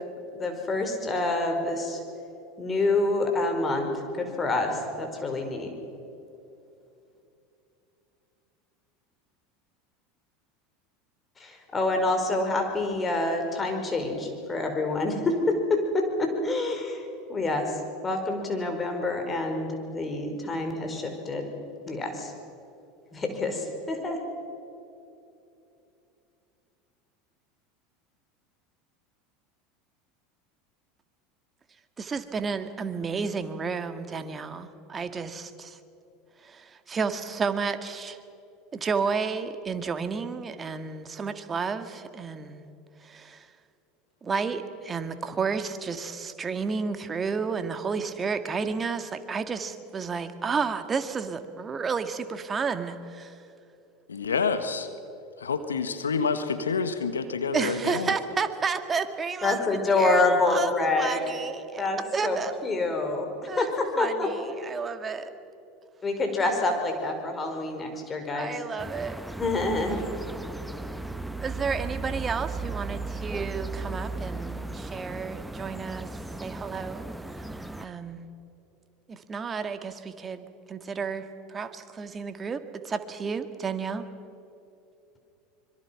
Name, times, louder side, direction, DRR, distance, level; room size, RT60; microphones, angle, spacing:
voice 1, 0.4-2.0 2.6-5.7 11.4-17.8 18.0-21.5 21.9-22.3 23.1-24.2 59.4-61.2 61.8-62.4 62.6-63.3 63.5-64.3 66.0-68.6 69.4-70.0, left 2 dB, 25° left, 4 dB, 5.1 m, -27 dB
voice 2, 32.0-35.8 36.4-38.2 38.7-42.7 43.0-43.5 44.2-53.3 57.5-60.7 61.0-61.9 62.1-62.5 63.5-63.7 64.0-65.3 68.3-69.2 71.4-76.1 76.4-77.5 77.8-78.3 79.1-84.0, right 5 dB, 25° right, 9 dB, 1.8 m, -31 dB
voice 3, 54.1-54.9 55.4-58.1, left 5 dB, 90° left, 10 dB, 1.3 m, -28 dB
sound 1, 68.8-77.9, right 2 dB, 5° right, 1.1 m, -36 dB
25.5 x 23.0 x 5.9 m, 2.8 s
hypercardioid pair, 80°, 0 cm